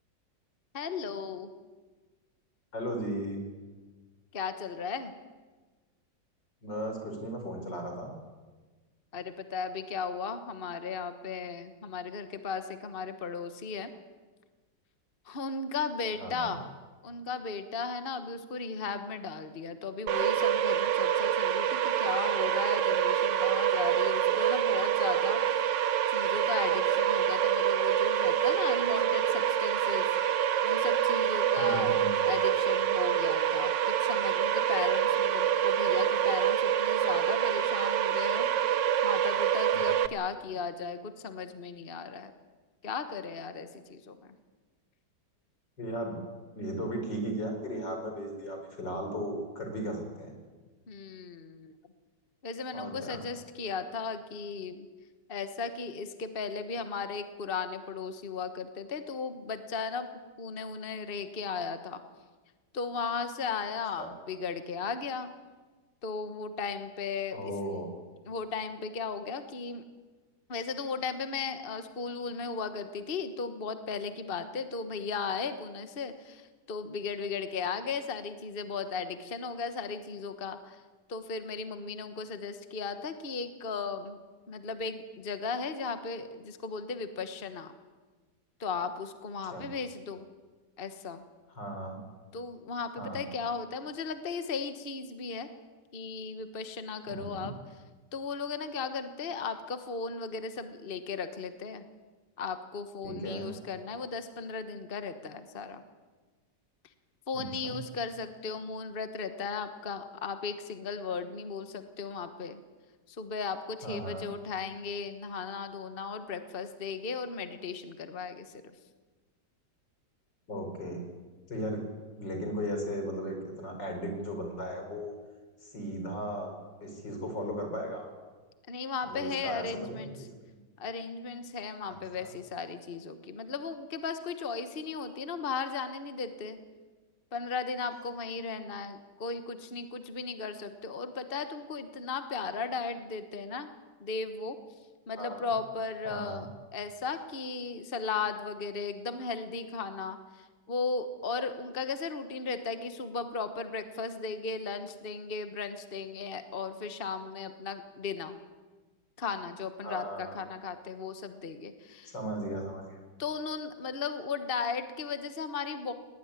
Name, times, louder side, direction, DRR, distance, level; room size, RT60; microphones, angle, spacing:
voice 1, 0.7-1.5 4.3-5.1 9.1-13.9 15.2-16.7 17.0-25.7 26.1-30.1 30.6-31.9 32.2-38.5 39.0-42.3 42.8-44.2 50.9-51.7 52.4-54.9 55.3-60.1 60.4-62.0 62.7-65.3 66.0-67.4 68.3-69.8 70.5-80.8 81.1-87.7 88.6-90.3 90.8-91.2 92.3-95.5 95.9-97.5 98.1-101.8 102.4-105.8 107.3-112.6 113.1-118.5 128.7-130.1 130.8-136.6 137.3-143.7 144.0-144.6 145.1-146.5 146.7-158.4 159.2-162.1 163.2-165.9, left 5 dB, 35° left, 9 dB, 1.3 m, -36 dB
voice 2, 2.7-3.4 6.6-8.2 16.2-16.6 31.6-32.1 45.8-46.1 46.5-50.3 52.7-53.2 64.0-64.1 67.3-67.9 89.5-89.6 91.5-92.0 93.0-93.2 97.1-97.5 103.0-103.5 107.3-107.8 113.8-114.3 120.5-121.0 121.5-121.8 122.2-125.1 125.6-126.5 126.8-128.1 129.0-130.6 131.9-132.3 145.2-145.4 146.0-146.5 159.8-160.3 162.0-163.0, equal, 80° left, 4 dB, 5.1 m, -36 dB
sound 1, 20.1-40.1, right 10 dB, 85° right, 1.6 m, -26 dB
20.0 x 18.5 x 9.8 m, 1.3 s
omnidirectional pair, 1.9 m